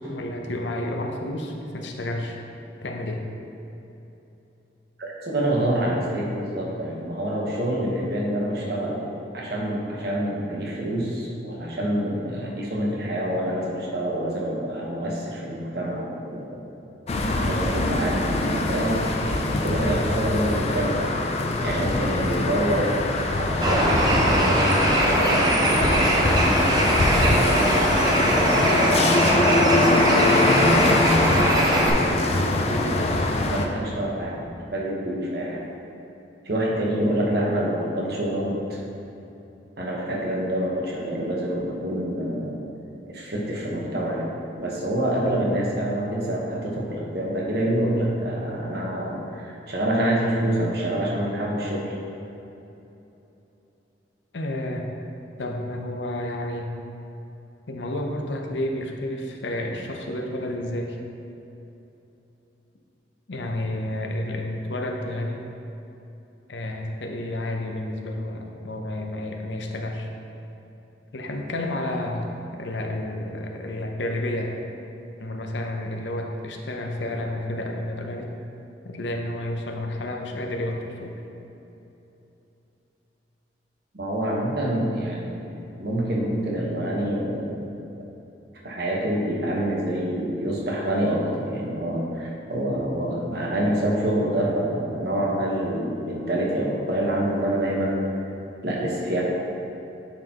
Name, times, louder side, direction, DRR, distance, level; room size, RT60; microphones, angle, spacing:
voice 1, 0.0-2.4 2.8-3.2 54.3-54.9 55.4-56.7 57.7-61.0 63.3-65.4 66.5-70.1 71.1-74.6 75.2-78.3 78.8-81.2, left 1 dB, 80° left, 2 dB, 0.7 m, -30 dB
voice 2, 5.0-9.1 9.3-16.6 17.4-21.2 21.6-22.9 23.3-26.4 27.2-30.9 31.3-33.0 33.5-34.4 34.7-35.6 36.4-38.8 39.8-42.6 43.1-44.2 44.6-51.9 83.9-85.5 85.8-87.5 88.6-98.0 98.6-99.2, right 1 dB, 60° right, -3 dB, 1.2 m, -27 dB
sound 1, 17.1-33.7, left 2 dB, 35° left, 0.4 m, -23 dB
Bird, 23.6-31.9, right 1 dB, 20° right, 0.7 m, -21 dB
9.2 x 4.3 x 3.0 m, 3.0 s
head